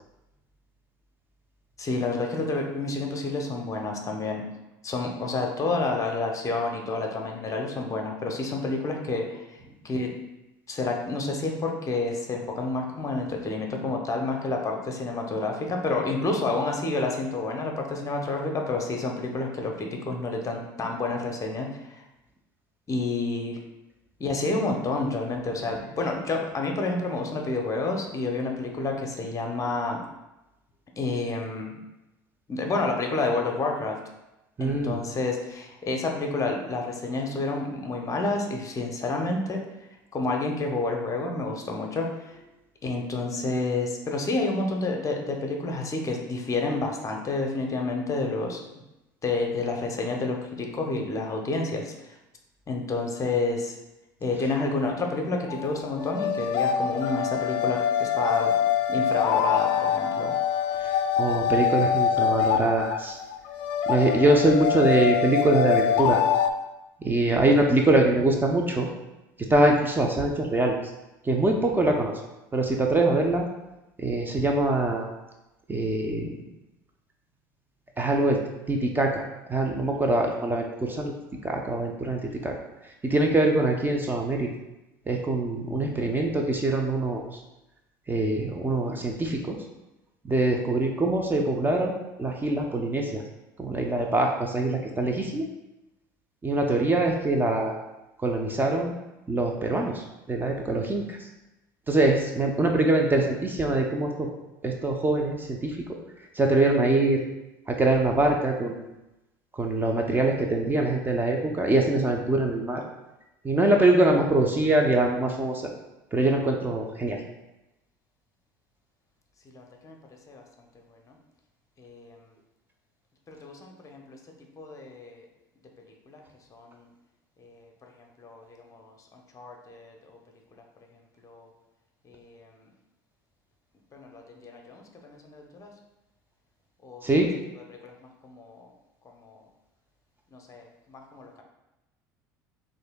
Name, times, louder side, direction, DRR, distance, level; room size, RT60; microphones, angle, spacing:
voice 1, 1.8-4.4 4.8-10.1 10.7-22.0 22.9-23.6 24.2-30.0 31.0-31.8 32.5-34.0 34.6-39.6 40.1-42.3 42.8-48.6 49.2-52.1 52.7-53.7 54.2-58.6 58.9-60.3 85.6-86.1 119.5-120.0 120.3-120.4 120.9-121.0 121.8-122.2 123.3-124.2 124.6-125.2 126.1-126.2 126.5-126.9 127.4-127.7 128.0-130.2 131.2-131.5 132.0-132.5 133.9-135.7 136.8-137.0 137.8-137.9 138.2-138.7 139.1-139.4 140.3-141.4, left 3 dB, 30° left, 2 dB, 0.7 m, -29 dB
voice 2, 34.6-35.0 60.8-63.2 63.9-66.2 67.0-68.9 69.5-70.8 71.2-72.2 72.5-73.5 74.0-75.1 75.7-76.3 78.0-78.4 78.7-81.1 81.4-82.5 83.0-84.5 85.1-87.2 88.1-89.6 90.3-93.2 93.6-95.5 96.4-97.8 98.2-99.0 99.3-101.2 101.9-104.3 104.6-105.8 106.3-107.2 107.7-108.7 109.6-112.8 113.4-115.7 116.1-117.2 137.0-137.3, right 2 dB, 20° right, 1 dB, 0.6 m, -23 dB
sound 1, 55.5-66.5, left 8 dB, 55° left, 0.4 m, -25 dB
6.2 x 2.6 x 2.2 m, 0.96 s
hypercardioid pair, 70°, 11 cm